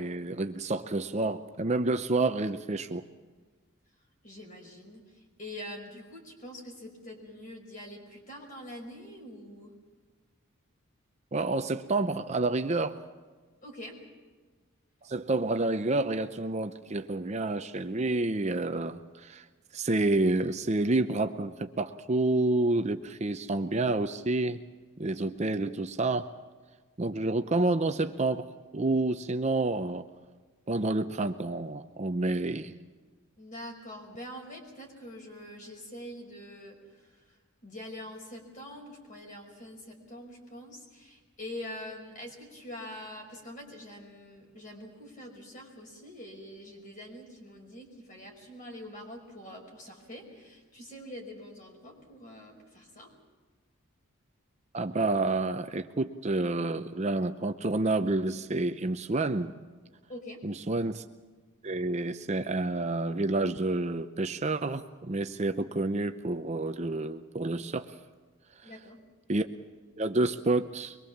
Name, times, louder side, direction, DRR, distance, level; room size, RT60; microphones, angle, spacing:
voice 1, 0.0-3.0 11.3-13.0 15.0-19.4 19.7-24.6 25.0-26.3 27.0-28.5 28.7-30.0 30.7-32.8 54.7-59.5 60.4-61.0 61.6-67.9 69.3-69.5 70.0-71.0, right 2 dB, 30° right, 8 dB, 0.6 m, -29 dB
voice 2, 4.2-9.7 13.6-14.0 33.4-53.1 60.1-60.4 68.6-69.0, left 1 dB, 35° left, 1 dB, 5.4 m, -45 dB
23.5 x 22.0 x 7.3 m, 1.4 s
head